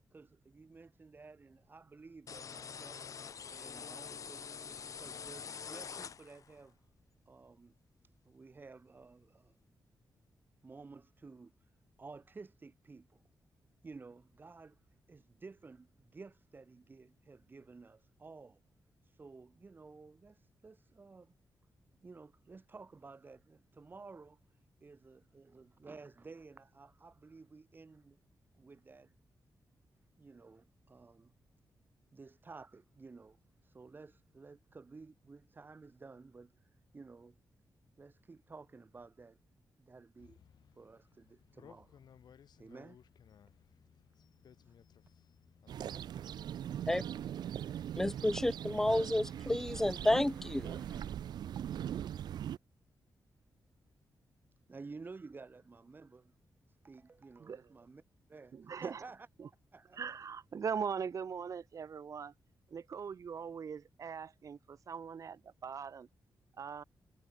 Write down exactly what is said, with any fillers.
Because you mentioned that, and I believe that. Because there's people that have, um, we have uh, moments to autistic people. You know, God is different gifts that He give, have given us all. So you know, let's let's uh, you know let's talk about that. Tomorrow is a, is a last day, and I, I believe we end with that. You know, um, this topic. You know, so let's let's cause we, we time is done, but you know, let's keep talking about that. That'll be for us to do tomorrow. Amen. Hey, Miss Patricia Moses, please and thank you. Now you know you got to let my member speak. You know, that's my member there. Good morning, good morning to everyone. Nicole, you always asking for someone at the bottom. Uh,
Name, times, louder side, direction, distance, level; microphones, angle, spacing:
voice 1, 0.1-3.1 3.5-6.8 7.2-7.7 8.0-9.6 10.6-11.7 12.0-13.2 13.8-14.8 15.1-18.6 19.0-21.3 22.0-28.2 28.6-29.1 30.2-31.3 32.1-36.5 36.9-37.4 38.0-40.4 40.7-42.0 42.6-43.0 44.6-44.7 54.7-56.3 56.7-58.0 58.3-59.3 59.7-60.2, right 4 dB, 30° right, 3.3 m, -54 dB
sound 1, 2.3-6.6, left 7 dB, 50° left, 1.3 m, -45 dB
sound 2, 40.2-50.7, left 8 dB, 75° left, 7.4 m, -63 dB
sound 3, 45.7-52.6, right 10 dB, 80° right, 0.4 m, -40 dB
voice 2, 48.0-50.8, left 1 dB, 5° left, 0.5 m, -31 dB
voice 3, 58.5-59.0 59.4-59.5 59.9-62.3 62.7-66.1 66.6-66.8, right 6 dB, 50° right, 2.0 m, -41 dB
wide cardioid pair, 160°, 7 cm